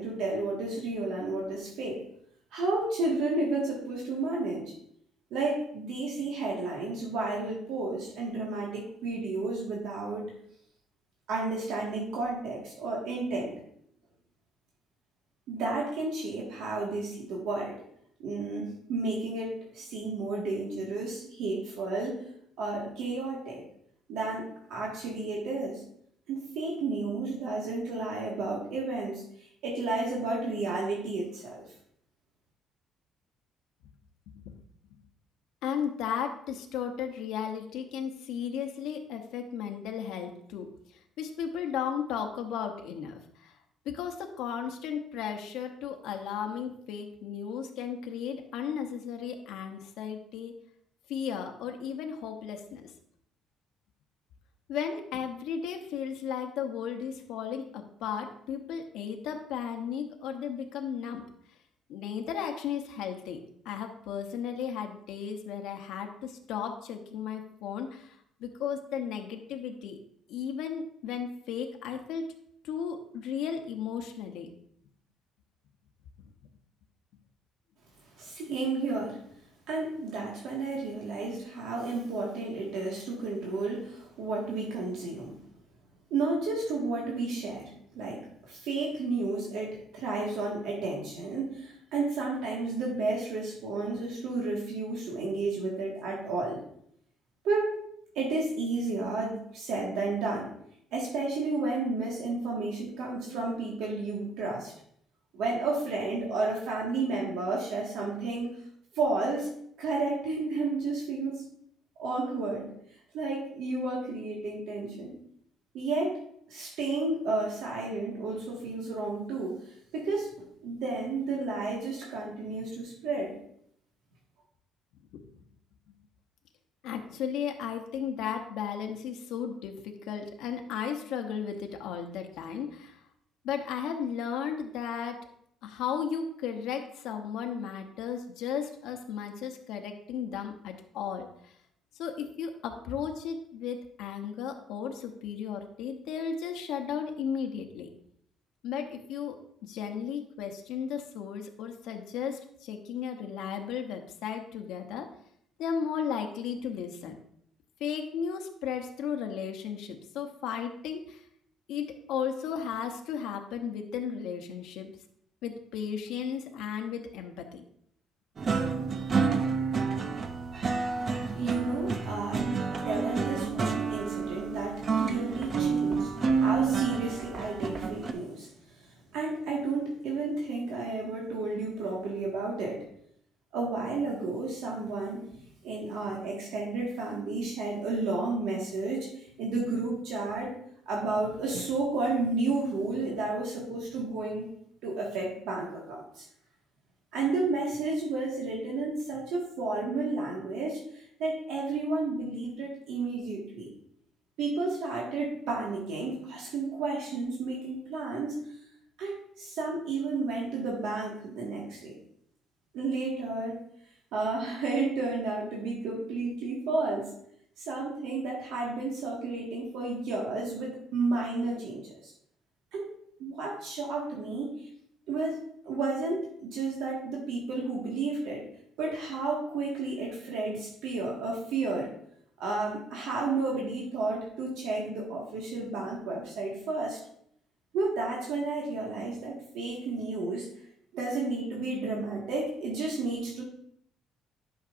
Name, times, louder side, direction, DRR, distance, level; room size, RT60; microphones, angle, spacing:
voice 1, 0.0-2.0 2.5-4.7 5.3-10.3 11.3-13.5 15.5-17.8 18.2-22.2 22.6-23.6 24.1-25.8 26.3-29.2 29.6-31.6 78.2-79.2 79.7-85.3 86.1-96.6 97.4-97.8 98.2-100.5 100.9-104.7 105.3-108.5 108.9-109.5 109.8-111.4 112.0-112.7 113.1-115.1 115.7-116.2 116.5-120.3 120.6-123.3 171.3-178.5 179.1-182.8 183.5-185.3 185.6-190.6 190.9-194.5 194.8-196.3 197.1-203.7 204.4-208.4 209.0-212.0 212.7-213.6 214.1-217.1 217.6-222.1 222.7-222.9 223.2-224.7 225.1-228.4 228.8-231.9 232.4-237.0 237.7-240.5 240.9-243.4, right 3 dB, 85° right, -3 dB, 1.7 m, -32 dB
voice 2, 35.6-40.7 41.2-43.5 43.8-50.5 51.1-52.9 54.7-61.2 61.9-63.4 63.6-70.0 70.3-72.3 72.6-74.5 125.1-125.3 126.8-133.0 133.4-135.2 135.6-141.5 142.0-147.9 148.6-149.4 149.6-155.1 155.6-157.2 157.8-161.2 161.7-164.9 165.4-167.6, left 7 dB, 90° left, 4 dB, 0.9 m, -35 dB
sound 1, 168.4-178.1, right 5 dB, 35° right, 0.6 m, -29 dB
11.0 x 5.9 x 2.6 m, 0.69 s
cardioid pair, 145°, 0 cm